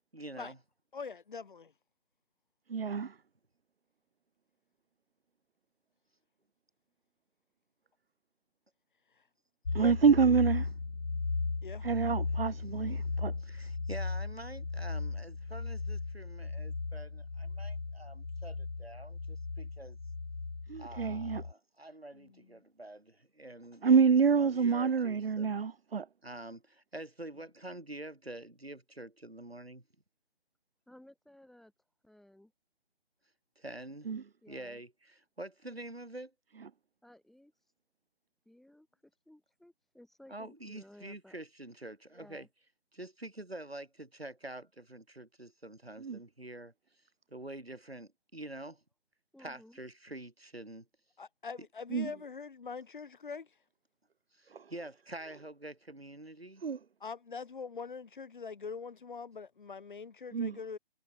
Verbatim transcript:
You know. Right. Oh yeah, definitely. Yeah. I think I'm gonna yeah. head out possibly, but yeah, I might. Um, as fun as this room has been, I might um shut it down just because. Okay. Uh, yep. I'm ready to go to bed. And I mean, Nero's a moderator so, now, but um, Esley, what time do you have to? Do you have church in the morning? Um, it's at uh ten. Ten. Mm-hmm. Yeah. Yay! What's the name of it? Yeah. Uh, East View Christian Church. It's like oh, East View Christian Church. Yeah. Okay. Just because I like to check out different churches sometimes mm-hmm. and hear the way different, you know, mm-hmm. pastors preach and. I, have you ever heard of my church, Greg? Yes, Cuyahoga Community. Um, that's what one of the churches I go to once in a while, but my main church I go to is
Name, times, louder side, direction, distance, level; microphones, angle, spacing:
voice 1, 0.1-0.6 10.7-10.8 12.5-20.0 20.8-25.5 26.2-29.8 33.6-34.1 34.5-36.3 40.3-42.5 42.9-46.7 47.3-48.8 49.4-50.9 54.3-56.6, right 1 dB, 90° right, 4.6 m, -47 dB
voice 2, 0.9-1.7 9.8-9.9 11.6-11.9 22.1-22.6 51.2-53.5 57.0-60.8, left 5 dB, 55° left, 1.8 m, -43 dB
voice 3, 2.7-3.1 9.7-10.7 11.8-13.3 20.7-21.4 23.8-26.1 34.1-34.2 46.0-46.2 51.9-52.1 54.5-54.6 56.6-56.8 60.3-60.5, right 6 dB, 75° right, 0.7 m, -27 dB
sound 1, 9.6-21.5, left 3 dB, 75° left, 1.8 m, -36 dB
voice 4, 30.9-31.7 32.0-32.5 34.4-34.8 37.0-37.7 38.4-41.4 42.1-42.5 49.3-49.8, left 1 dB, ahead, 3.4 m, -58 dB
figure-of-eight pair, 145°, 30 cm